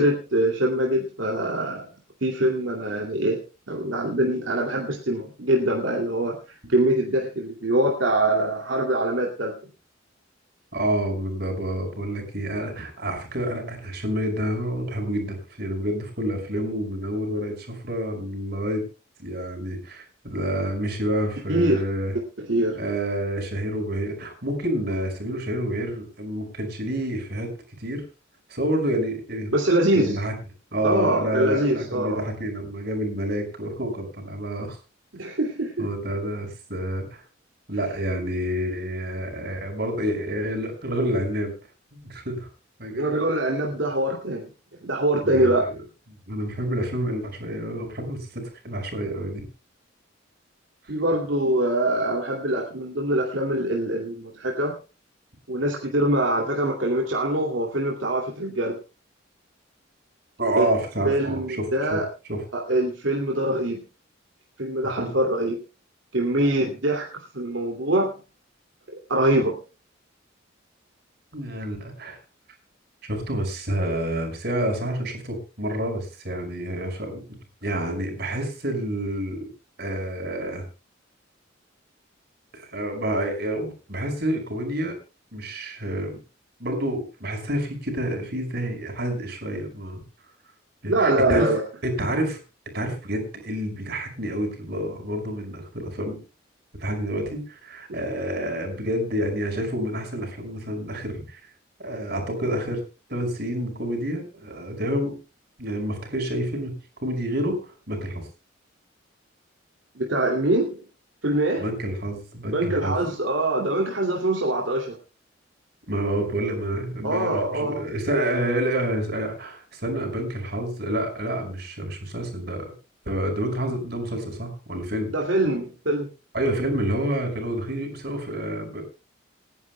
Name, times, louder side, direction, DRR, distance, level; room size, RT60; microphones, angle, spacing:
voice 1, 0.0-1.9 2.2-6.4 6.7-9.5 21.5-21.8 22.5-22.8 29.5-30.2 30.8-32.2 35.1-35.9 42.9-44.5 44.8-45.6 50.9-54.8 55.5-58.8 60.6-60.7 61.0-62.0 62.7-63.8 64.6-65.6 66.1-68.1 69.1-69.6 90.9-91.6 110.0-110.8 111.2-111.6 112.5-115.0 117.0-117.8 125.1-126.1, right 1 dB, 80° right, 0 dB, 2.5 m, -23 dB
voice 2, 10.7-18.9 19.2-22.1 22.7-28.0 28.5-29.5 30.0-30.3 30.7-34.8 35.8-37.2 37.7-41.6 41.9-42.5 42.8-43.1 45.2-45.7 46.1-49.5 50.9-51.0 53.6-53.8 60.4-62.0 62.3-62.4 65.0-65.2 71.3-72.2 73.0-77.2 77.6-79.5 79.8-80.7 82.5-85.0 85.3-86.2 86.6-90.0 90.8-91.5 91.8-92.4 92.7-96.2 96.7-101.4 101.8-102.8 103.1-105.2 105.6-106.8 107.0-108.3 111.6-113.0 115.9-122.7 123.1-125.1 126.3-128.8, right 1 dB, 55° right, 4 dB, 5.4 m, -28 dB
28.5 x 11.0 x 2.3 m, 0.31 s
head